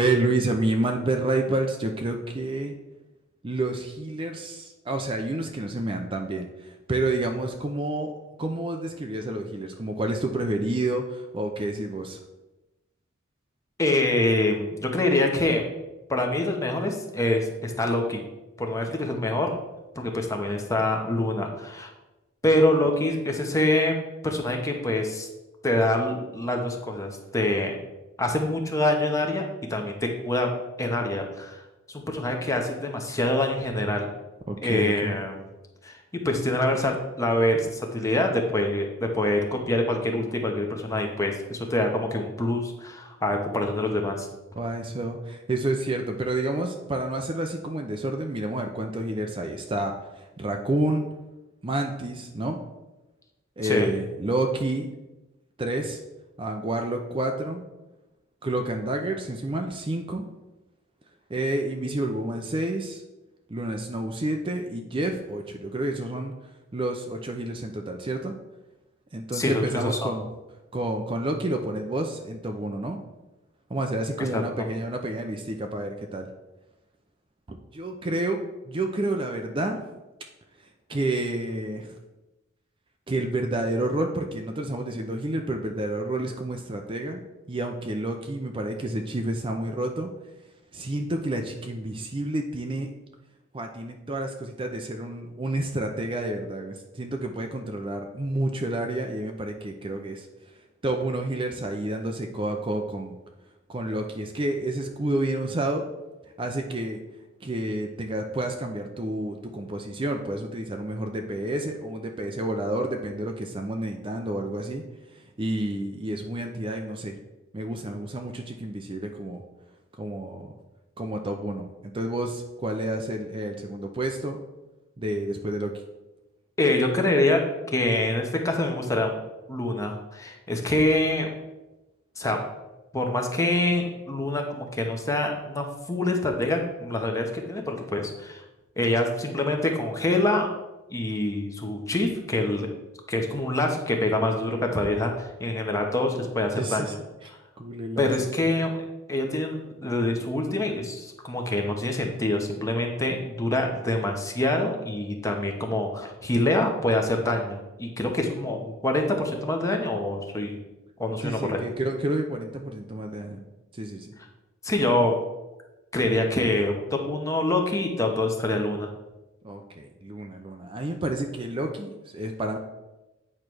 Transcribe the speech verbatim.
Eh, Luis, a mí Malver Rivals, yo creo que los healers, ah, o sea, hay unos que no se me dan tan bien, pero digamos, ¿cómo, cómo vos describirías a los healers? ¿Como cuál es tu preferido o qué decís vos? Eh, yo creería que para mí los mejores es, está Loki, por no decir que es el mejor, porque pues también está Luna. Pero Loki es ese personaje que pues te da las dos cosas, te hace mucho daño en área y también te cura en área. Es un personaje que hace demasiado daño en general. Ok, ok. Eh, y pues tiene la, versa- la versatilidad de poder, de poder copiar cualquier ulti de cualquier persona y pues eso te da como que un plus a comparación de los demás. Ah, eso, eso es cierto, pero digamos, para no hacerlo así como en desorden, miremos a ver cuántos healers hay. Está Raccoon, Mantis, ¿no? Sí, Eh, Loki, tres, Warlock, cuatro, Cloak and Dagger, si no estoy mal, cinco, Invisible Woman, seis, Luna Snow, siete y Jeff, ocho. Yo creo que esos son los ocho healers en total, ¿cierto? sí, Entonces los- esos empezamos son. con, con, con Loki, lo pones vos en top uno, ¿no? Vamos a hacer así como una Exacto. pequeña, una pequeña listica para ver qué tal. Yo creo, yo creo la verdad que, que el verdadero rol, porque nosotros estamos diciendo healer, pero el verdadero rol es como estratega. Y aunque Loki me parece que ese chief está muy roto, siento que la chica invisible tiene, ¡guau!, tiene todas las cositas de ser un, un estratega de verdad. Siento que puede controlar mucho el área y a mí me parece que creo que es top uno healers ahí dándose codo a codo con, con Loki. Es que ese escudo bien usado hace que, que tengas- puedas cambiar tu, tu composición. Puedes utilizar un mejor D P S o un D P S volador, depende de lo que estamos necesitando o algo así. Y, y es muy anti-dive, no sé. Me gusta, me gusta mucho Chica Invisible como, como, como top uno. Entonces vos, ¿cuál le das el, el segundo puesto de, después de Loki? Eh, yo creería que en este caso me gustaría Luna. Es que, o sea, por más que Luna como que no sea una full estratega, como las habilidades que tiene, porque pues ella simplemente congela y su chief, que, el- que es como un lazo que pega más duro que atraviesa, y en general a todos les puede hacer daño. Google Pero es Lazo. que ella tiene, desde su ultimate es como que no tiene sentido, simplemente dura demasiado y también como gilea puede hacer daño. Y creo que es como un cuarenta por ciento más de daño o, soy, o no soy Sí, una sí, que correcto. creo, creo que cuarenta por ciento más de daño. Sí, sí, sí. Sí, yo creería que top uno Loki y top dos estaría Luna. Ok, Luna, Luna. A mí me parece que Loki es para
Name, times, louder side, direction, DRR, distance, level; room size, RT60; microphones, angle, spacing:
voice 1, 0.0-2.7 3.4-8.1 8.4-12.2 34.5-35.2 44.6-51.1 51.6-52.6 53.6-54.9 55.6-56.0 56.4-57.6 58.4-60.3 61.3-63.0 63.5-66.3 66.7-68.3 69.1-70.3 70.7-73.0 73.7-76.3 77.5-79.9 80.9-82.0 83.1-87.2 87.5-90.1 90.7-92.9 93.5-100.3 100.8-103.2 103.7-105.8 106.4-107.0 107.4-114.8 115.1-117.1 117.5-119.4 120.0-120.5 121.0-121.7 121.9-124.4 125.0-125.7 146.6-146.9 147.2-147.3 147.6-148.1 148.4-148.5 161.2-163.4 163.7-164.1 169.4-172.6, right 1 dB, 25° right, 4 dB, 0.5 m, -29 dB
voice 2, 13.8-15.6 16.1-18.2 18.6-19.6 20.0-21.9 22.4-24.0 24.2-25.3 25.6-27.8 28.2-30.0 30.2-30.5 30.8-31.6 31.9-34.1 34.6-35.5 35.8-36.0 36.2-44.3 53.6-53.9 69.3-70.1 74.2-74.4 126.6-127.4 127.7-129.2 129.5-131.3 132.2-132.4 132.9-138.4 138.8-140.5 140.9-142.7 143.1-147.0 148.0-160.6 161.0-161.6 164.6-165.1 165.9-168.9, left 1 dB, 15° left, 2 dB, 0.9 m, -25 dB
8.7 x 3.2 x 6.1 m, 1.0 s
head